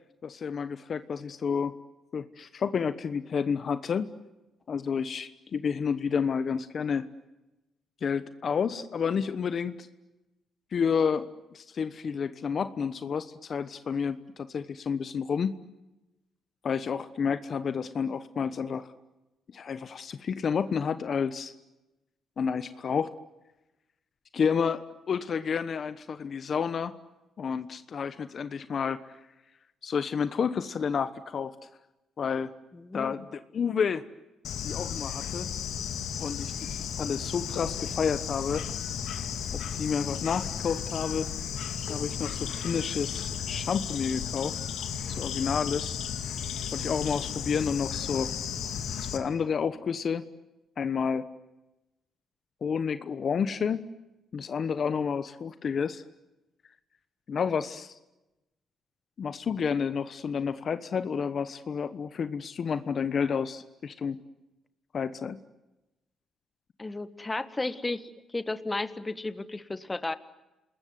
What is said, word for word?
Du hast ja mal gefragt, was ich so für Shoppingaktivitäten hatte. Also ich gebe hin und wieder mal ganz gerne Geld aus, aber nicht unbedingt für extrem viele Klamotten und sowas. Die Zeit ist bei mir tatsächlich so ein bisschen rum, weil ich auch gemerkt habe, dass man oftmals einfach, ja, einfach fast zu viel Klamotten hat, als man eigentlich braucht. Ich gehe immer ultra gerne einfach in die Sauna und da habe ich mir jetzt endlich mal solche Mentholkristalle nachgekauft, weil da der Uwe die auch immer hatte und ich die Kristalle so krass gefeiert habe, dass ich die mir einfach nachgekauft habe. Da habe ich noch so finnisches Shampoo mir gekauft, so originales. Wollte ich auch mal ausprobieren und noch so zwei andere Aufgüsse. Einmal Honig Orange und das andere auch nochmal was Fruchtiges. Genau, was machst du gerne noch so in deiner Freizeit oder was, wofür, wofür gibst du manchmal dein Geld aus Richtung Freizeit? Also tatsächlich geht das meiste Budget wirklich fürs Verreisen.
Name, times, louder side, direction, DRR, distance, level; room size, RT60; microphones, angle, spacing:
voice 1, 0.2-1.7 2.1-4.1 4.7-7.1 8.0-9.9 10.7-11.3 11.5-15.5 16.6-18.9 19.5-21.5 22.4-23.1 24.3-26.9 27.4-29.0 29.8-31.5 32.2-32.5 32.9-34.0 34.6-35.5 36.2-36.5 36.8-38.6 39.5-41.3 41.9-44.6 45.2-46.0 46.7-48.3 49.0-50.2 50.8-51.2 52.6-53.8 54.3-56.0 57.3-57.9 59.2-64.2 64.9-65.4, left 6 dB, 50° left, 12 dB, 1.1 m, -30 dB
voice 2, 32.8-33.1 66.8-70.1, left 2 dB, 20° left, 13 dB, 1.5 m, -33 dB
Bird / Insect, 34.4-49.2, left 7 dB, 80° left, 2.5 m, -34 dB
28.5 x 20.5 x 9.6 m, 1.0 s
cardioid pair, 90°, 0 cm